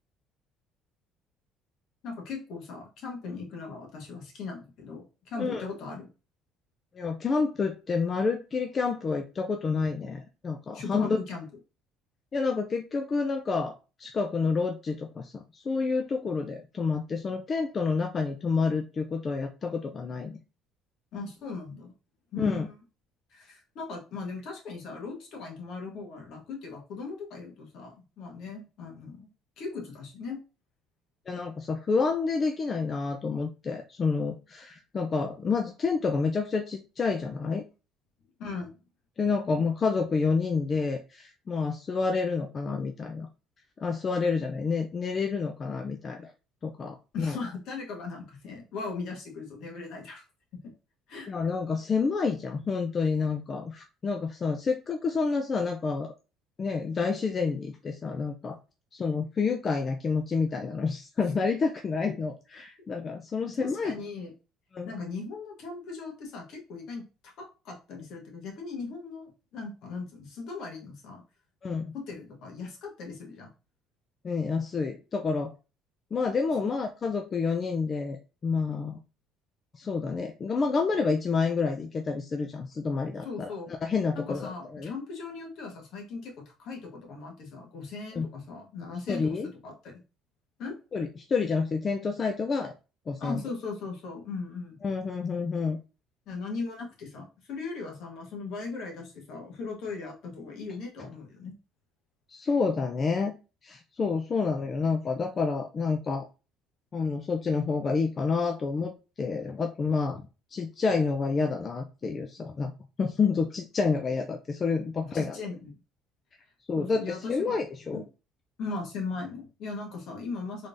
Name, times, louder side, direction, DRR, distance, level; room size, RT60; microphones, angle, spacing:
voice 1, 2.0-6.1 10.7-11.5 21.1-21.9 22.3-22.7 23.3-29.3 29.6-30.4 38.4-38.7 47.1-50.2 50.6-50.7 51.1-51.3 62.0-62.1 63.4-64.3 64.8-71.2 71.9-73.5 83.2-83.7 84.1-90.0 90.6-90.8 93.2-94.8 96.3-101.5 115.0-115.7 116.7-117.5 117.9-118.0 118.6-120.7, left 4 dB, 60° left, 1 dB, 1.3 m, -38 dB
voice 2, 6.9-11.2 12.3-20.4 22.4-22.7 31.3-37.6 39.2-43.3 43.8-46.3 46.6-47.3 51.3-56.1 56.6-58.6 58.9-64.0 64.7-65.0 71.6-71.9 74.2-75.5 76.1-78.2 78.4-79.0 79.7-84.9 88.1-88.3 89.1-89.5 90.9-92.7 93.1-93.4 94.8-95.8 102.3-103.3 103.6-106.3 106.9-112.7 113.0-115.4 116.7-118.0, left 4 dB, 30° left, 4 dB, 0.4 m, -29 dB
3.8 x 3.3 x 2.6 m, 0.32 s
cardioid pair, 145°, 0 cm